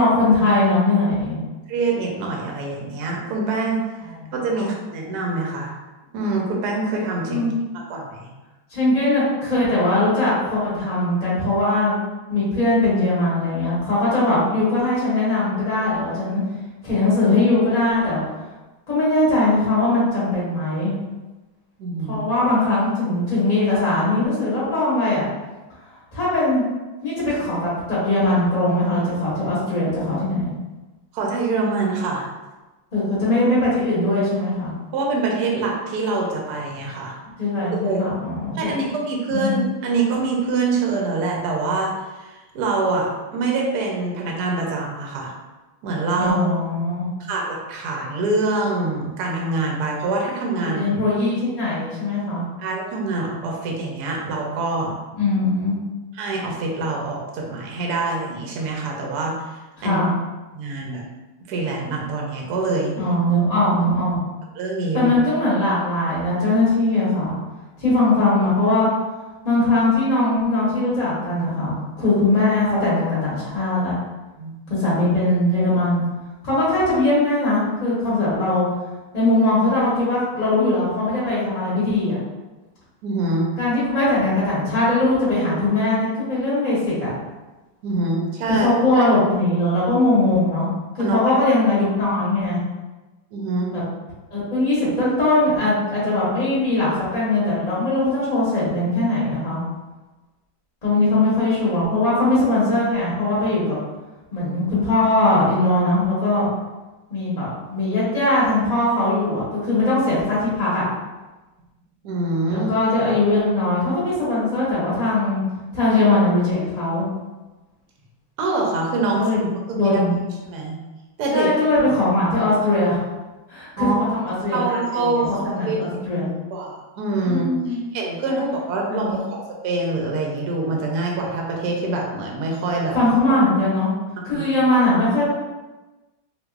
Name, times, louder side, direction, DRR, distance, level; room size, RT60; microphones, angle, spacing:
voice 1, 0.0-1.4 4.0-4.7 7.2-7.5 8.7-11.9 12.3-16.4 16.8-18.2 18.9-20.9 22.1-25.2 26.1-26.6 27.0-30.5 32.9-34.7 37.4-38.7 39.3-39.7 46.1-47.1 50.6-52.4 55.1-55.7 59.8-60.1 62.9-64.2 64.9-67.4 67.8-68.9 69.4-74.0 74.8-76.0 76.4-78.6 79.1-82.2 83.6-87.1 88.5-90.7 90.9-92.6 93.7-93.8 94.3-99.6 100.8-103.8 104.3-106.5 107.1-110.8 112.5-115.4 115.7-117.1 119.1-119.4 119.7-120.2 121.3-123.0 123.5-126.3 127.2-127.9 128.3-128.4 128.9-129.2 132.9-133.9 134.2-135.3, left 2 dB, 30° left, -9 dB, 0.8 m, -20 dB
voice 2, 1.7-3.8 4.3-5.7 6.1-7.5 7.9-8.3 21.8-22.3 31.1-32.3 34.9-37.2 37.7-38.1 38.5-45.3 45.8-46.6 47.3-50.8 52.6-55.0 56.2-59.5 59.8-60.0 60.5-61.0 61.5-62.9 64.6-65.1 74.4-74.5 83.0-83.5 87.8-88.7 89.0-89.1 91.0-91.3 93.3-93.7 112.0-112.7 118.4-119.3 119.7-120.0 120.4-120.8 121.2-121.5 123.8-124.0 124.5-125.8 126.5-133.0 134.3-134.4, right 3 dB, 70° right, -1 dB, 1.0 m, -25 dB
3.7 x 2.6 x 2.4 m, 1.1 s
omnidirectional pair, 2.2 m